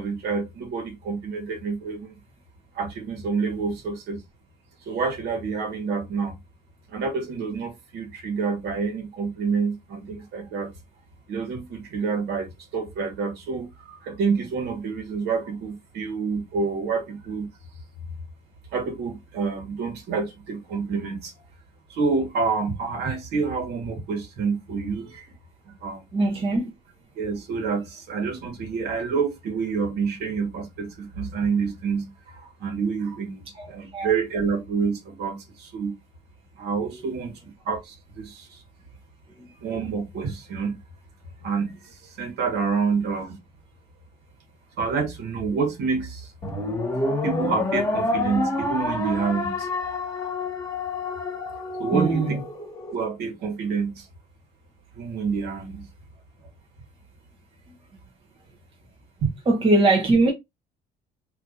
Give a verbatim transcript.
as a child, nobody complimented me for even achieving some level of success. So why should I be having that now? And that person does not feel triggered by any compliments and things like that. He doesn't feel triggered by stuff like that. So I think it's one of the reasons why people feel or why people why people um, don't like to take compliments. So um, I I still have one more question for you. Um, Okay. yeah, so that I just want to hear. I love the way you have been sharing your perspective concerning these things, and the way you've been um, very elaborate about it. So I also want to ask this one more question, and it's centered around. Um, so I'd like to know what makes people appear confident even when they aren't. So what do you think Hmm. people appear confident even when they aren't? Okay, like you mean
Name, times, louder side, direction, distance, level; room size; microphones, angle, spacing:
voice 1, 0.0-2.1 2.7-4.2 4.9-6.4 6.9-10.7 11.3-17.5 18.7-21.3 21.9-25.3 25.7-26.0 27.2-35.9 36.6-38.6 39.6-40.8 41.4-43.4 44.8-46.3 47.2-49.7 51.8-52.4 52.9-54.1 54.9-55.9, right 5 dB, 75° right, 1.4 m, -28 dB
voice 2, 26.1-26.7 33.5-34.1 51.9-52.4 59.5-60.3, right 2 dB, 30° right, 0.9 m, -21 dB
sound 1, 46.4-52.9, left 2 dB, 20° left, 1.3 m, -28 dB
2.8 x 2.6 x 3.7 m
cardioid pair, 110°, 17 cm